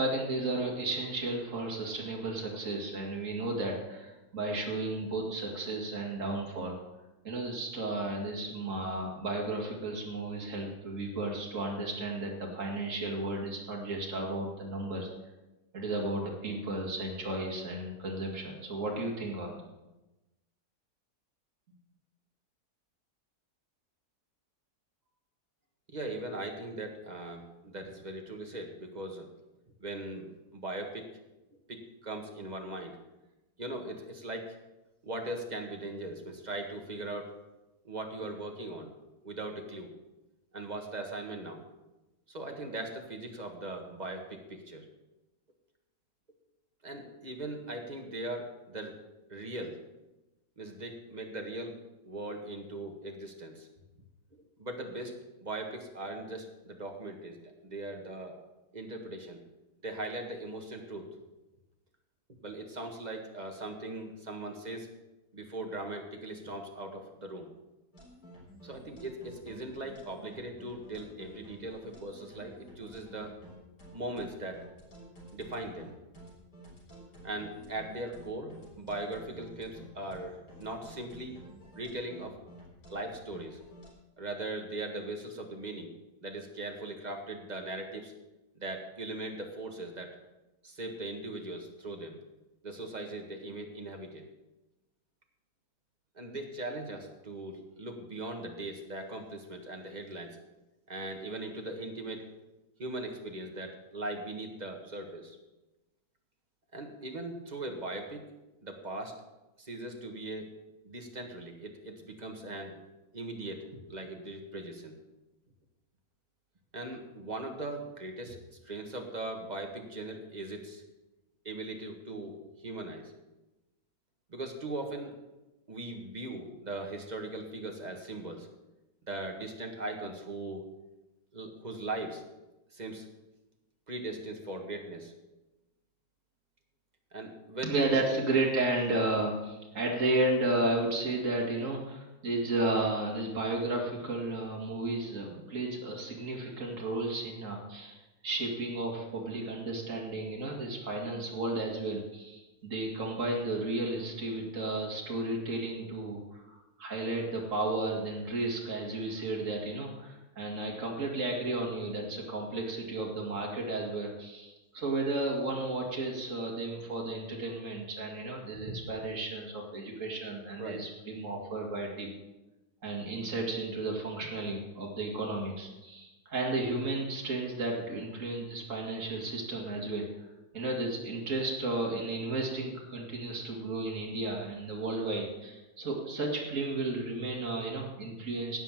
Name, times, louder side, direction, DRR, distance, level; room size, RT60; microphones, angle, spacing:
voice 1, 0.0-6.8 7.2-15.1 15.7-19.6 137.7-148.0 148.2-172.1 172.8-180.3 180.5-188.6, right 2 dB, 50° right, -1 dB, 2.7 m, -33 dB
voice 2, 25.9-29.3 29.8-31.1 31.7-33.0 33.6-34.6 35.0-37.3 37.8-38.9 39.2-39.9 40.5-41.6 42.3-44.9 46.8-49.0 49.3-49.8 50.6-53.7 54.3-55.1 55.4-58.4 58.7-59.4 59.8-61.1 62.4-64.9 65.3-67.5 68.6-73.3 73.9-74.6 75.3-75.9 77.2-81.4 81.8-82.4 82.9-83.6 84.2-85.9 86.2-88.1 88.6-90.1 90.6-92.2 92.6-94.3 96.2-100.4 100.9-102.3 102.8-105.4 106.7-108.2 108.6-109.2 109.6-110.5 110.8-112.7 113.1-115.0 116.7-120.8 121.5-123.1 124.3-125.1 125.7-128.5 129.1-130.6 131.3-132.2 132.7-133.1 133.9-135.1 137.1-138.2 168.5-168.8 170.6-170.8 177.7-177.8, right 2 dB, 25° right, 3 dB, 1.7 m, -39 dB
sound 1, 67.9-83.9, right 1 dB, 80° left, 4.6 m, -51 dB
17.0 x 5.7 x 7.5 m, 1.0 s
omnidirectional pair, 1.7 m